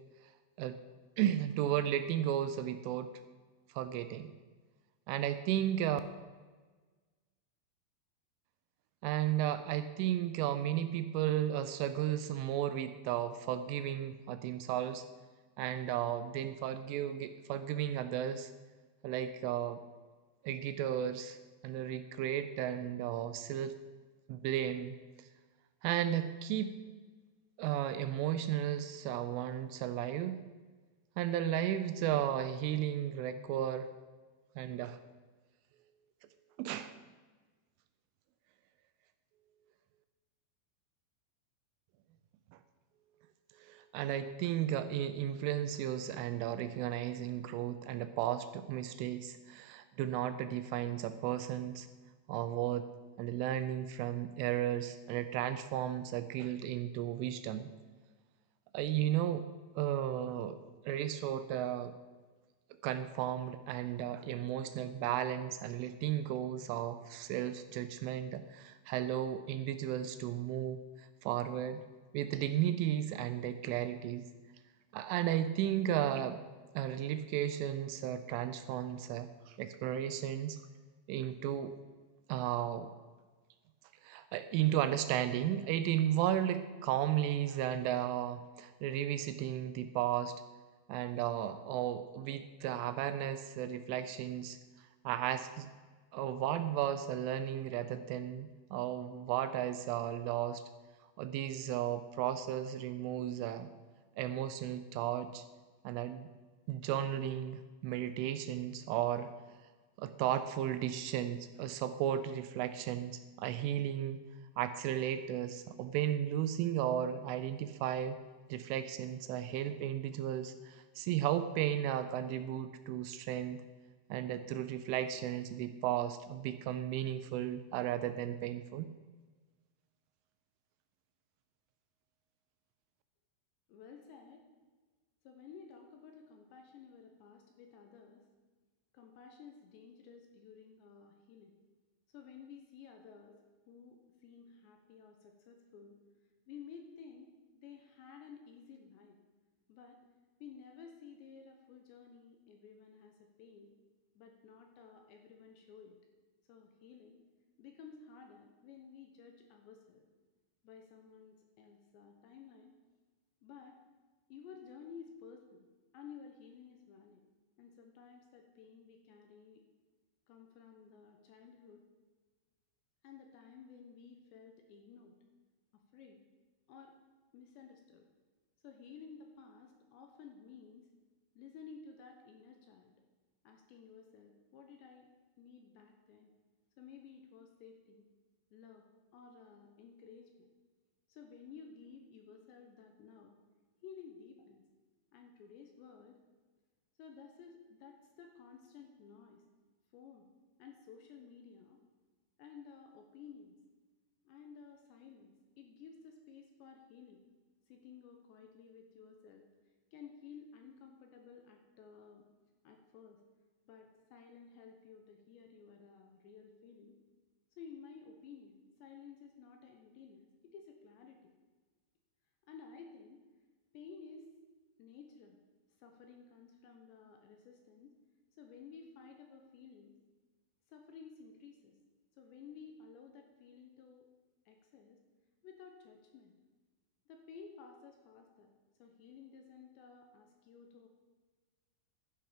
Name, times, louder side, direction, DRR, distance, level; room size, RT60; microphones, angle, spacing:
voice 1, 1.2-3.1 3.7-4.3 5.1-6.0 9.0-15.0 15.6-18.5 19.0-19.8 20.4-21.4 21.6-23.7 24.3-25.3 25.8-26.8 27.6-30.4 31.2-33.9 34.6-35.0 36.6-36.9 43.6-51.9 52.3-52.9 53.2-57.7 58.7-59.4 59.8-60.6 60.8-61.9 62.8-71.8 72.1-74.3 74.9-76.4 76.8-80.6 81.1-81.8 82.3-82.9 84.0-90.4 90.9-94.6 95.1-95.7 96.1-100.6 101.2-103.7 104.2-105.4 105.8-106.3 106.7-109.3 110.0-114.2 114.6-118.2 118.5-123.6 124.1-128.9, right 11 dB, 85° right, 11 dB, 3.0 m, -34 dB
voice 2, 133.7-134.4 135.2-138.2 138.9-141.5 142.1-143.4 143.7-146.0 146.5-149.2 149.7-150.1 150.4-153.7 154.2-156.0 156.5-157.2 157.6-160.1 160.6-162.7 163.4-163.8 164.3-165.7 165.9-167.2 167.6-169.6 170.3-171.8 173.0-175.1 175.7-176.2 176.7-177.0 177.3-178.1 178.6-180.9 181.4-183.0 183.4-185.1 185.4-186.3 186.8-188.1 188.5-190.5 191.1-193.4 193.8-194.6 195.1-196.2 197.0-199.4 199.9-200.3 200.6-201.8 202.4-203.6 204.2-207.2 207.7-209.5 209.9-212.3 212.6-213.2 213.7-217.0 217.6-221.3 222.5-223.2 223.7-224.3 224.8-225.4 225.8-228.0 228.4-230.0 230.7-231.7 232.2-234.1 234.5-235.0 235.4-236.3 237.1-238.5 238.8-240.9, left 6 dB, 75° left, 4 dB, 2.9 m, -54 dB
12.0 x 10.0 x 5.1 m, 1.3 s
omnidirectional pair, 5.9 m